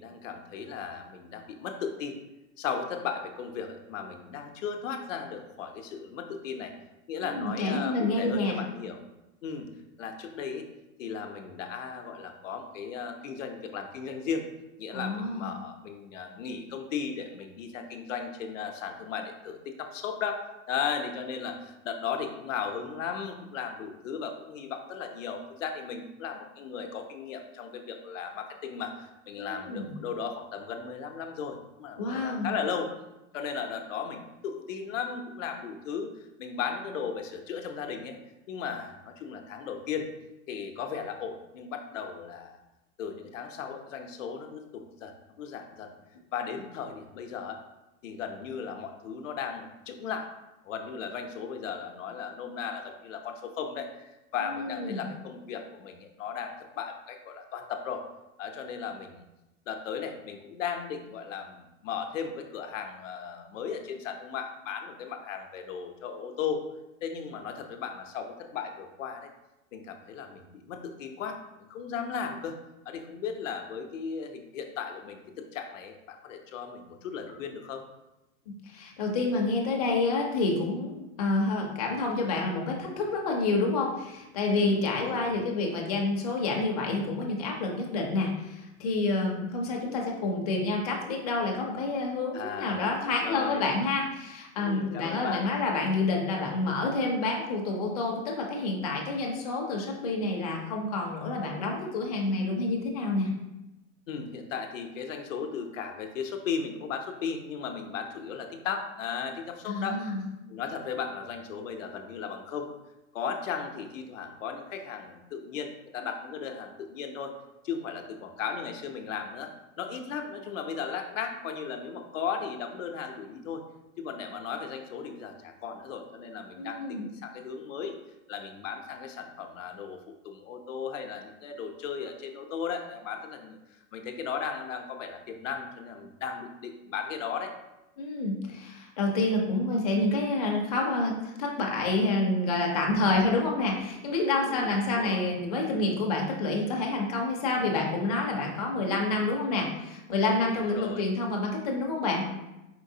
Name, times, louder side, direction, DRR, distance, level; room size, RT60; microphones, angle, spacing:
voice 1, 0.0-2.1 2.6-6.7 7.1-9.0 9.4-9.7 10.0-10.7 11.0-14.5 14.8-20.4 20.7-32.9 33.3-36.1 36.4-38.2 38.5-40.1 40.5-42.6 43.0-45.1 45.4-45.9 46.3-47.6 48.0-50.3 50.6-58.0 58.4-59.2 59.7-66.6 67.0-69.3 69.7-72.5 72.9-77.8 84.5-85.4 92.3-92.9 93.2-93.7 94.6-95.4 104.1-110.0 110.5-112.7 113.1-117.3 117.6-119.5 119.8-123.6 124.0-128.0 128.3-137.5 144.4-145.2 150.5-151.1, left 6 dB, 70° left, 5 dB, 0.7 m, -36 dB
voice 2, 7.2-8.6 14.9-15.5 29.4-30.0 32.0-32.5 54.5-55.1 78.7-103.3 109.7-110.2 126.6-127.0 138.0-152.3, left 2 dB, 30° left, 0 dB, 0.5 m, -28 dB
4.5 x 3.9 x 2.7 m, 0.98 s
supercardioid pair, 175°, 40 cm